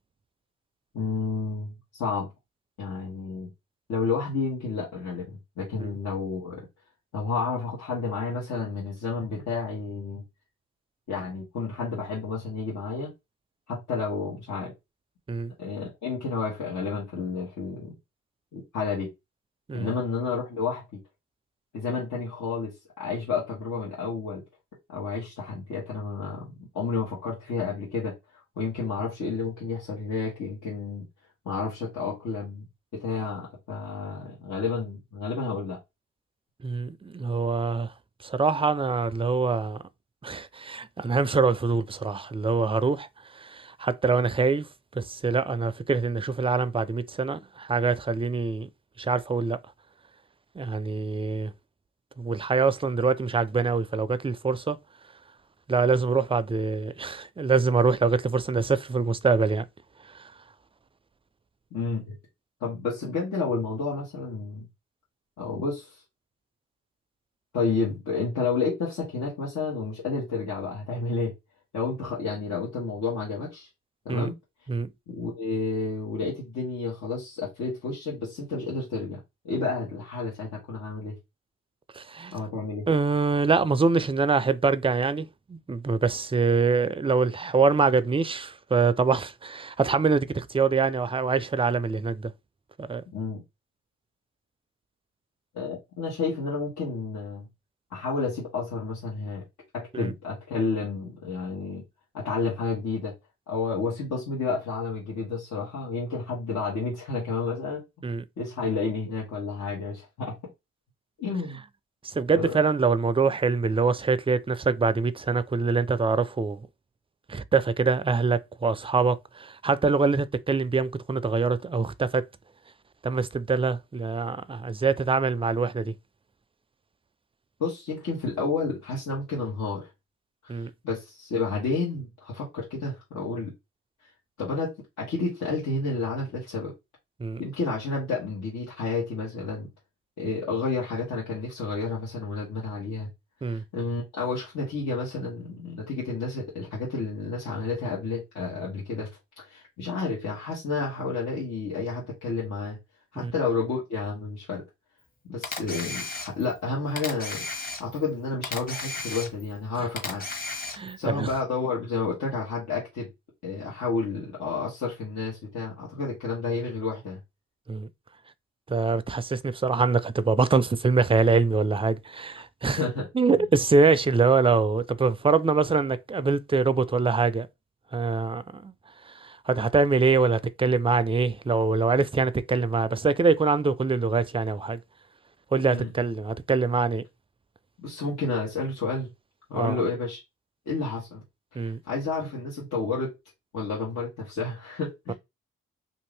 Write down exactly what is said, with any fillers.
إمم، صعب، يعني لو لوحدي يمكن لأ غالبًا، إمم. لكن لو لو هاعرف آخُد حد معايا مثلًا من الزمن بتاعي، يعني يكون حد باحبه مثلًا ييجي معايا، حتى لو مش عارف، إمم. آآ يمكن أوافق غالبًا في ال في ال في الحالة دي، إمم. إنّما إن أنا أروح لوحدي في زمن تاني خالص، أعيش بقى التجربة من الأول، أو أعيش تحديات أنا ما عمري ما فكّرت فيها قبل كده، ويمكن ما أعرفش إيه اللي ممكن يحصل هناك، يمكن ما أعرفش أتأقلم بتاع، فغالبًا غالبًا هاقول لأ. إمم، هو بصراحة أنا اللي هو أنا هامشي ورا الفضول بصراحة، اللي هو هاروح حتى لو أنا خايف، بس لأ، أنا فكرة إني أشوف العالم بعد مية سنة حاجة تخلّيني مش عارف أقول لأ، يعني والحياة أصلًا دلوقتي مش عاجباني أوي، فلو جات لي الفرصة لأ، لازم أروح بعد لازم أروح لو جات لي فرصة إني أسافر في المستقبل يعني. إمم. طب بس بجد لو الموضوع مثلًا، أهو بُص، طيب أنت لو لقيت نفسك هناك مثلًا ومش قادر ترجع بقى هتعمل إيه؟ لو أنت خ يعني لو أنت الموضوع ما عجبكش، إمم. تمام، إمم. و ولقيت الدنيا خلاص قفّلت في وشّك بس أنت مش قادر ترجع، إيه بقى الحالة ساعتها هتكون عامل إيه؟ أو هتعمل إيه؟ آآ لأ، ما أظنش إن أنا أحب أرجع يعني، ب بس آه، لو الحوار ما عجبنيش فطبعًا هاتحمل نتيجة اختياري يعني وأح وأعيش في العالم اللي هناك ده. ف إمم. آآ أنا شايف إن أنا ممكن أحاول أسيب أثر مثلًا هناك، إمم. أكتب، أتكلّم، يعني أتعلّم حاجة جديدة، أو وأسيب بصمتي بقى في العالم الجديد ده الصراحة، يمكن حد بعد مية سَنة كمان مثلًا إمم. يصحى يلاقيني هناك والّا حاجة مش عارف. بس بجد تمام. فعلًا لو الموضوع حلم، اللي هو صحيت لقيت نفسك بعد مية سنة كل اللي أنت تعرفه اختفى كده، أهلك وأصحابك، حتى اللغة اللي أنت بتتكلم بيها ممكن تكون اتغيّرت أو اختفت، تم استبدالها، لا إزاي تتعامل مع الوحدة دي؟ بُص، يمكن في الأول حاسس إن أنا ممكن أنهار، إمم. بس بعدين هافكّر كده أقول طَب أنا أكيد اتنقلت هنا للعالم ده لسبب، إمم. يمكن عشان أبدأ من جديد حياتي مثلًا، آآ أغيّر حاجات أنا كان نِفْسي أغيّرها مثلًا وندمان عليها. إمم. إمم، أو أشوف نتيجة مثلًا، نتيجة الناس الحاجات اللي الناس عملتها قبل آآ قبل كده، مش عارف يعني حاسس إن أنا هاحاول ألاقي أي حد أتكلم معاه، إمم. حتى لو روبوت يا عم مش فارقة، بس ح لأ أهم حاجة أعتقد إن أنا مش هاواجه حتة الوحدة دي يعني هاعرف أتعامل، سواء بقى أدوّر زي ما قُلت لك على حد أكتب، آآ أحاول أأثّر في الناس بتاع، أعتقد الكلام ده هيلغي الوحدة يعني. إمم. أنت بتحسسني بصراحة إنك هتبقى بطل في فيلم خيال علمي والّا حاجة. بس ماشي اللي هو لو طب فرضنا مثلًا إنك قابلت روبوت والّا حاجة، آآ هت هتعمل إيه والّا هتتكلم معاه عن إيه؟ لو لو عرفت يعني تتكلم معاه، بس أكيد هيكون عنده كل اللغات يعني أو حاجة، قُل لي إمم. هتتكلم هتتكلم معاه عن إيه؟ بُص ممكن أسأله سؤال، أقول له آه. إيه يا باشا، إيه اللي حصل؟ إمم. عايز أعرف الناس اتطوّرت والّا دمّرت نَفْسها؟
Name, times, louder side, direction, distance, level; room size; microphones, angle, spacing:
voice 1, 0.9-2.3 2.8-3.5 3.9-6.6 7.1-10.2 11.1-13.1 13.7-14.7 15.6-17.9 18.5-19.1 19.7-21.0 21.7-24.4 24.9-28.2 28.6-31.1 31.4-32.6 32.9-35.8 61.7-62.2 62.6-64.7 65.4-66.0 67.5-71.3 71.7-73.7 74.0-74.3 75.1-79.2 79.4-81.1 82.3-82.9 93.1-93.4 95.5-97.5 97.9-99.4 99.7-101.8 102.1-103.1 103.5-107.8 108.4-110.3 111.2-111.6 112.3-112.6 127.6-129.9 130.4-133.5 134.0-134.1 134.4-136.7 137.4-139.7 140.2-143.1 143.4-149.1 149.4-152.8 153.1-154.6 155.3-157.4 157.8-160.2 161.0-163.1 163.4-167.2 172.8-173.1 185.6-185.9 187.8-189.1 189.5-190.2 190.7-191.2 191.5-193.1 193.5-195.1, left 4 dB, 75° left, 1.2 m, -30 dB
voice 2, 36.6-37.9 38.2-39.8 40.2-43.1 43.3-44.7 44.9-48.7 49.0-49.6 50.6-51.5 52.2-54.8 55.7-59.6 60.2-60.3 74.1-74.3 74.7-74.9 81.9-82.3 82.9-92.3 92.8-93.0 99.9-100.1 108.0-108.2 112.0-116.6 117.3-122.2 123.0-125.9 130.5-130.7 137.2-137.4 143.4-143.6 153.2-153.3 160.7-161.3 167.7-167.9 168.7-172.8 173.1-177.5 177.9-178.7 179.1-184.8 185.5-187.0 189.5-189.8 191.6-191.8 195.1-195.2, right 4 dB, 20° right, 0.4 m, -24 dB
Camera, 155.4-156.6 157.0-158.1 158.4-159.6 160.0-161.0, left 3 dB, 30° left, 1.2 m, -34 dB
2.6 x 2.6 x 3.3 m
supercardioid pair, 45°, 30 cm